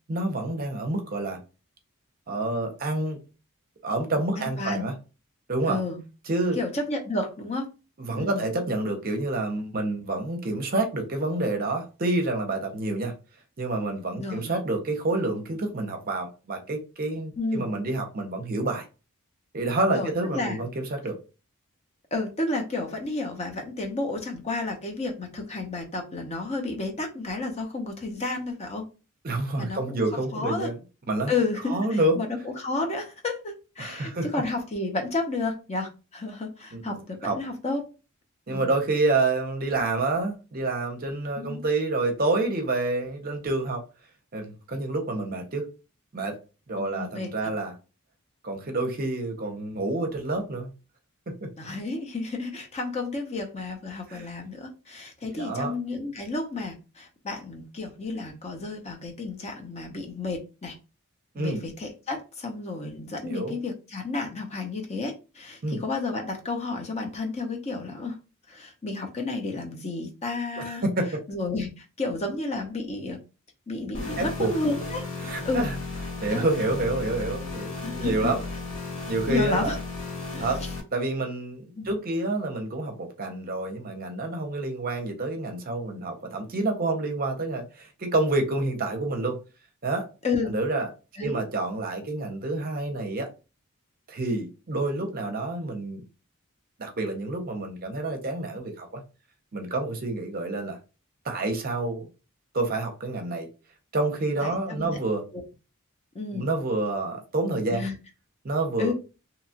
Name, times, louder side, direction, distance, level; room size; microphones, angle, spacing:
voice 1, 0.1-1.4 2.3-3.2 3.8-4.9 5.5-5.8 6.3-6.6 8.0-13.1 13.6-18.8 19.5-21.2 29.2-30.8 31.1-31.3 31.7-32.2 33.8-34.3 36.7-37.4 38.5-43.8 44.3-45.7 46.1-46.4 46.7-47.7 48.4-50.7 51.3-51.5 54.1-54.3 55.4-55.7 61.3-61.6 63.2-63.6 65.6-65.8 70.6-71.1 74.2-74.5 75.2-75.7 76.2-77.7 78.0-78.4 79.1-79.8 80.4-80.6 80.9-89.4 89.8-90.1 90.4-90.9 91.2-93.3 94.1-96.0 96.8-99.0 99.5-100.8 101.2-102.1 102.5-103.5 103.9-105.2 106.3-107.9 108.4-108.9, right 2 dB, 40° right, 0.6 m, -28 dB
voice 2, 4.4-4.9 5.7-6.0 6.6-7.7 8.1-8.4 14.2-14.5 17.4-17.7 19.9-20.6 22.1-28.9 29.6-30.0 30.3-30.7 31.3-37.8 38.5-38.7 41.4-41.6 46.8-47.5 51.6-60.8 61.4-68.2 68.5-70.8 71.3-73.2 73.7-75.0 75.4-75.7 76.3-76.5 77.8-78.3 79.3-79.8 80.3-80.7 81.7-81.9 90.2-90.5 91.2-91.4 104.4-105.0 105.3-105.4 106.1-106.5 107.7-107.9 108.8-108.9, left 3 dB, 30° left, 0.6 m, -31 dB
sound 1, 73.9-80.8, left 3 dB, 65° left, 1.4 m, -34 dB
2.8 x 2.3 x 2.7 m
head